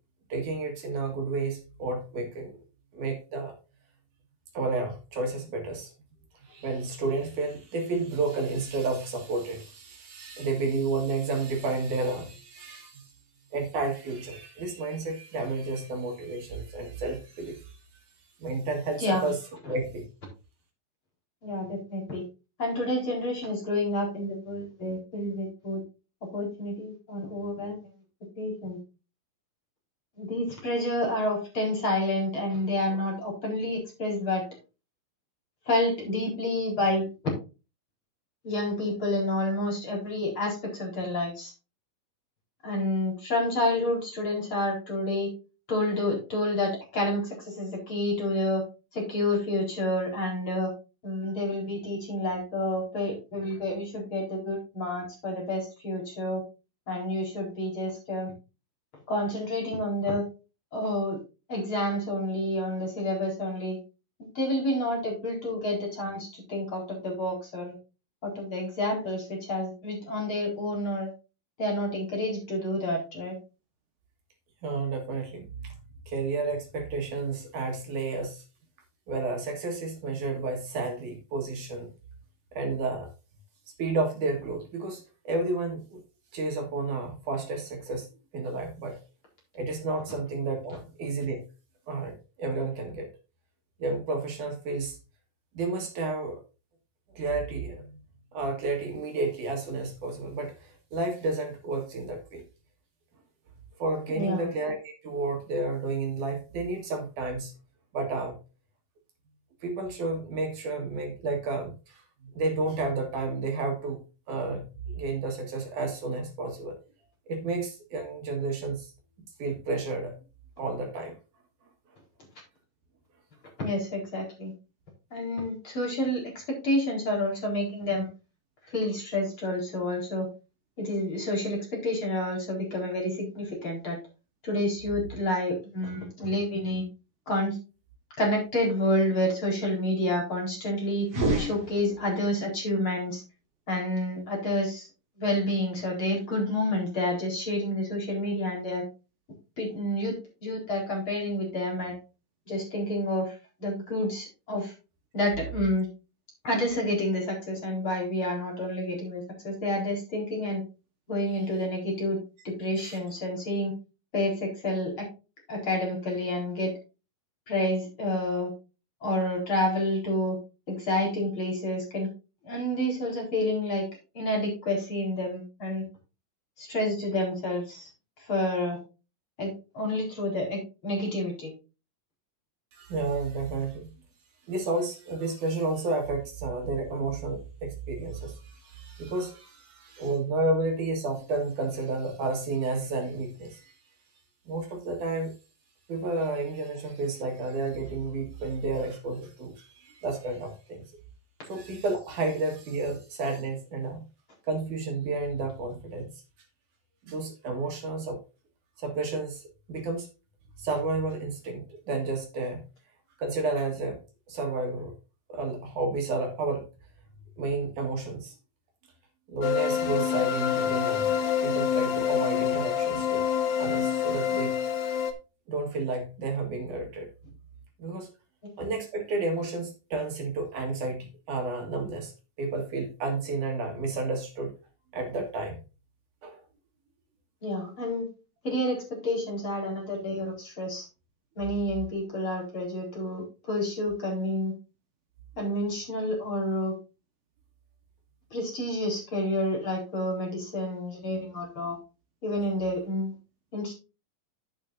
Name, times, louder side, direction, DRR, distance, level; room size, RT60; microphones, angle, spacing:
voice 1, 0.3-2.6 2.9-3.5 4.5-5.9 6.5-13.0 13.5-17.8 18.4-19.4 19.6-20.1 74.6-75.8 76.1-78.4 79.1-81.9 82.5-83.1 83.8-86.0 86.3-88.1 88.3-89.0 89.5-91.5 91.9-93.1 93.8-95.0 95.5-96.4 97.2-98.0 98.3-102.4 103.8-107.5 107.9-108.4 109.6-114.0 114.3-116.7 117.3-118.9 119.4-120.2 120.6-121.2 162.8-163.0 182.7-183.9 184.5-193.7 194.5-195.3 195.9-200.8 201.5-204.0 204.4-206.1 207.1-208.2 208.8-209.4 209.7-210.1 210.6-212.6 213.2-214.0 214.3-214.9 215.3-216.7 217.4-218.3 219.3-221.1 221.4-223.2 223.6-224.6 224.9-225.0 225.5-227.1 227.8-228.1 228.6-232.1 232.4-234.5 234.9-235.6 236.2-236.4, right 3 dB, 65° right, 3 dB, 3.1 m, -31 dB
voice 2, 19.0-19.3 19.6-19.7 21.4-22.2 22.6-25.8 26.3-27.7 28.4-28.8 30.2-34.4 35.7-37.1 38.4-41.5 42.6-45.3 45.7-48.6 48.9-50.7 51.0-56.4 56.9-58.3 59.1-60.3 60.7-61.2 61.5-63.8 64.2-67.7 68.2-71.1 71.6-73.4 104.1-104.5 123.6-124.5 125.1-126.2 126.5-128.1 128.7-130.3 130.8-134.0 134.4-136.8 137.3-137.6 138.2-141.1 141.4-143.2 143.7-144.9 145.2-148.8 149.6-150.1 150.4-152.0 152.5-153.3 153.6-154.7 155.1-155.9 156.4-160.6 161.1-163.7 164.1-165.1 165.5-166.7 167.5-168.5 169.0-170.4 170.7-172.1 172.4-173.8 174.1-175.8 176.6-177.9 178.2-178.8 179.4-181.5 237.4-238.1 238.4-240.9 241.4-244.5 245.4-246.7 248.3-251.8 252.2-253.1 253.5-253.7, left 1 dB, 35° left, -1 dB, 4.8 m, -29 dB
sound 1, 141.0-142.4, right 2 dB, 30° right, 2.7 m, -29 dB
sound 2, 219.4-225.1, left 9 dB, 85° left, 2.9 m, -27 dB
10.5 x 9.1 x 2.6 m, 0.30 s
omnidirectional pair, 4.0 m